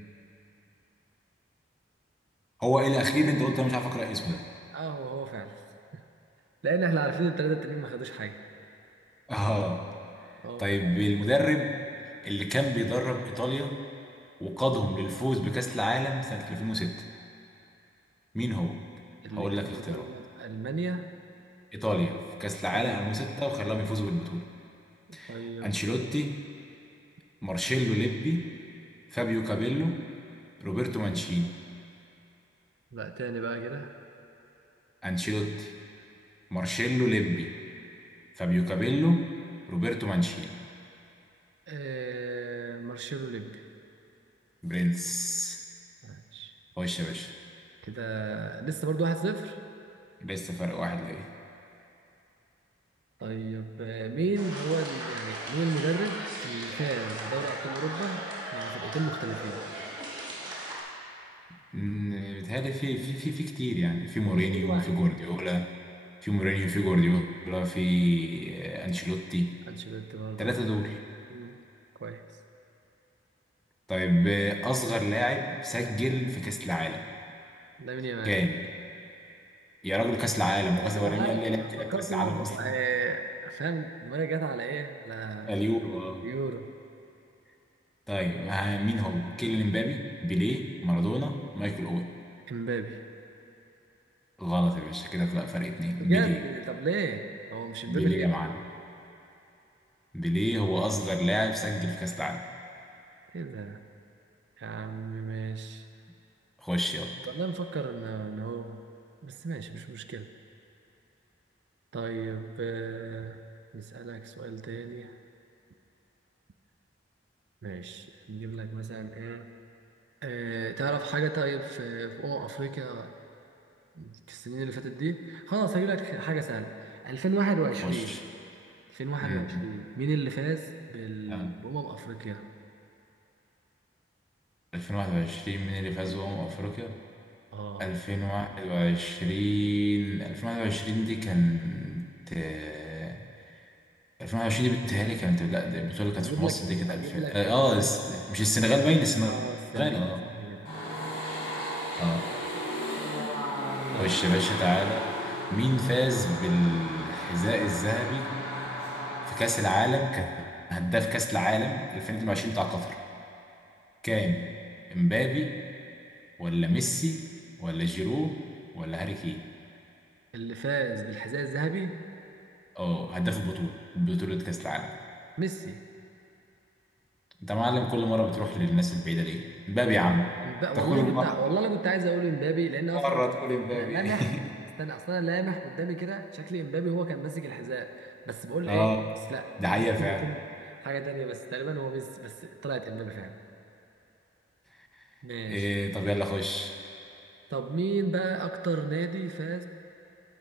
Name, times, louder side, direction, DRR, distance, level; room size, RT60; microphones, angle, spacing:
voice 1, 2.6-4.5 9.3-9.9 10.6-11.7 12.2-13.8 14.4-17.1 18.3-18.8 19.3-20.1 21.7-24.5 25.1-26.4 27.4-28.6 29.1-30.0 30.6-31.6 35.0-35.7 36.5-37.5 38.4-39.4 39.7-40.6 44.6-45.6 46.8-47.3 50.2-51.3 61.7-65.8 66.2-69.7 70.4-71.0 73.9-77.0 78.2-78.7 79.8-82.5 85.5-86.3 88.1-92.2 94.4-96.5 97.9-98.6 100.1-102.5 106.6-107.1 127.8-128.2 129.2-129.7 131.3-131.6 134.7-137.0 137.8-143.3 144.2-149.3 149.7-150.2 152.0-152.3 154.0-158.4 159.3-163.0 164.0-164.5 164.9-165.5 166.4-167.3 167.6-168.4 168.7-169.5 172.8-175.0 177.4-180.4 180.8-181.3 182.9-184.3 188.7-189.0 189.6-190.3 195.5-196.7, equal, ahead, 3 dB, 0.4 m, -28 dB
voice 2, 4.7-5.6 5.9-6.0 6.6-8.4 10.4-10.9 19.2-21.1 22.7-23.0 25.1-26.2 32.9-33.9 41.7-43.6 46.0-46.5 47.8-49.6 53.2-58.2 58.5-59.6 64.2-65.0 69.7-70.5 71.3-71.6 72.0-72.2 77.8-78.4 81.0-85.5 86.2-86.7 92.5-93.0 96.0-98.3 103.3-103.8 104.6-105.8 107.2-108.8 109.2-110.3 111.9-113.4 113.7-115.2 117.6-119.5 120.2-123.1 124.0-128.2 128.9-132.5 136.0-136.2 137.5-137.9 146.2-146.6 146.9-147.4 149.3-150.7 153.9-154.2 170.3-172.0 174.3-174.4 175.4-175.8 180.4-183.4 183.7-184.3 184.8-188.9 189.3-193.4 195.2-195.7 197.5-199.7, right 4 dB, 60° right, 9 dB, 0.4 m, -32 dB
sound 1, 54.3-60.8, right 1 dB, 25° right, 1.3 m, -37 dB
sound 2, 150.6-159.5, equal, 50° left, 2.0 m, -34 dB
12.5 x 9.3 x 2.4 m, 2.8 s
head